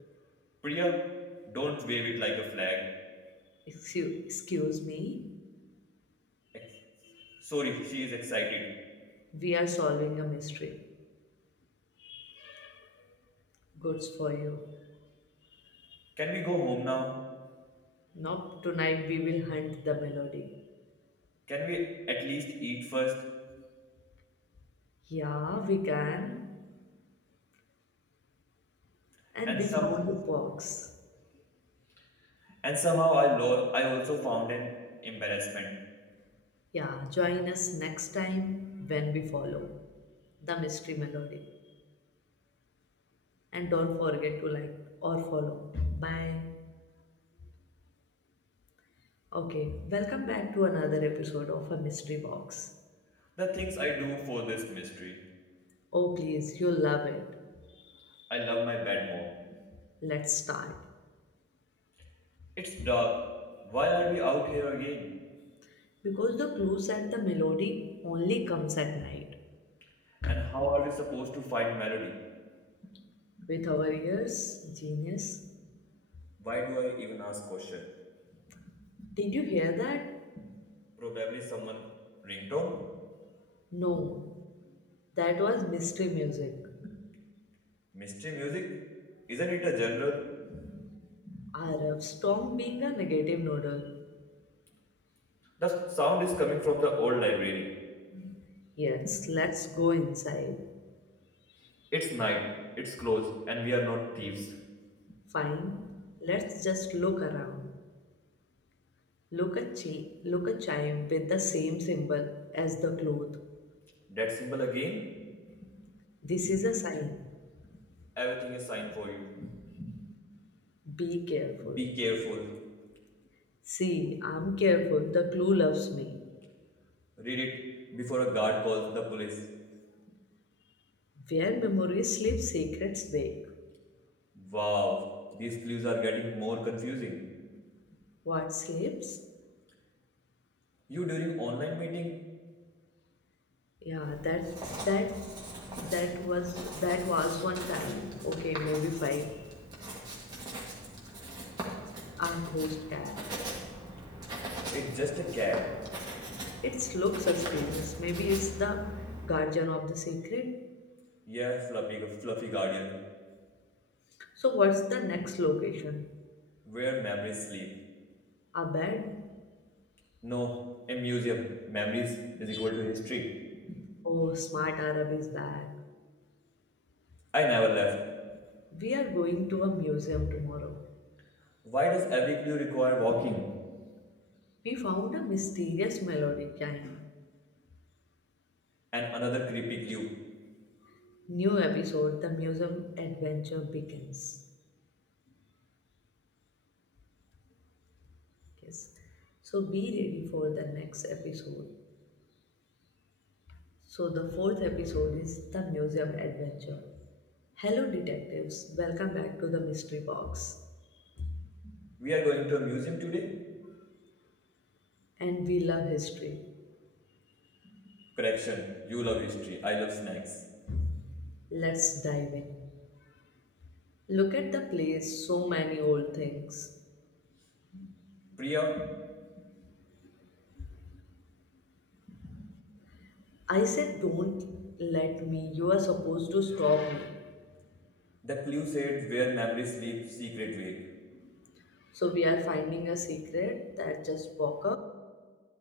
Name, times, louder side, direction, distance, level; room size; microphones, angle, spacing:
voice 1, 0.6-1.0 1.5-2.8 7.4-8.7 16.2-17.1 21.5-23.1 29.5-29.9 32.6-34.7 35.0-35.7 53.4-55.2 58.3-59.3 62.6-63.2 63.6-65.1 70.3-72.1 72.8-72.9 73.4-73.5 76.4-77.8 79.0-79.2 81.0-81.8 82.2-82.8 86.8-86.9 87.9-88.7 89.3-91.6 95.6-97.6 99.0-99.1 101.9-102.4 102.8-104.5 114.1-115.0 118.2-120.0 121.6-122.5 127.2-127.5 127.9-129.3 134.3-135.0 135.3-137.5 140.9-142.2 154.7-155.6 161.3-162.9 166.6-167.7 170.2-170.5 170.9-173.3 173.5-173.9 177.3-177.9 181.6-183.5 188.9-190.1 211.6-211.7 212.0-213.3 218.2-220.2 228.4-228.9 229.4-229.5 232.1-232.5 238.2-240.8, left 1 dB, 15° left, 1.8 m, -31 dB
voice 2, 3.7-5.3 6.7-7.4 9.3-10.8 12.0-12.9 13.8-14.8 18.1-20.5 25.1-26.5 29.3-30.9 36.7-39.8 40.4-41.5 43.5-44.7 45.0-46.6 49.3-52.7 55.9-57.3 60.0-60.8 62.8-62.9 66.0-69.3 70.2-70.5 73.5-75.4 79.2-80.2 83.7-84.3 85.2-86.7 91.5-94.0 98.1-98.3 98.8-100.7 105.3-105.9 106.2-107.7 109.3-113.4 116.2-117.2 120.9-121.8 123.7-126.3 131.3-133.5 138.3-139.2 143.8-145.3 145.7-149.4 152.2-153.3 156.6-160.7 164.4-166.2 168.5-169.2 172.5-172.7 174.0-175.7 178.7-180.8 184.6-187.1 191.0-194.4 198.6-198.8 199.5-201.7 203.9-206.9 207.6-210.5 211.2-211.3 215.2-216.5 220.7-221.1 221.5-222.8 224.1-226.7 227.7-227.9 228.3-228.4 230.6-230.7 233.5-237.3 241.2-241.3 241.9-244.8, left 3 dB, 65° left, 0.5 m, -31 dB
Writing, 144.0-159.4, right 1 dB, 25° right, 1.7 m, -41 dB
11.5 x 11.5 x 2.8 m
head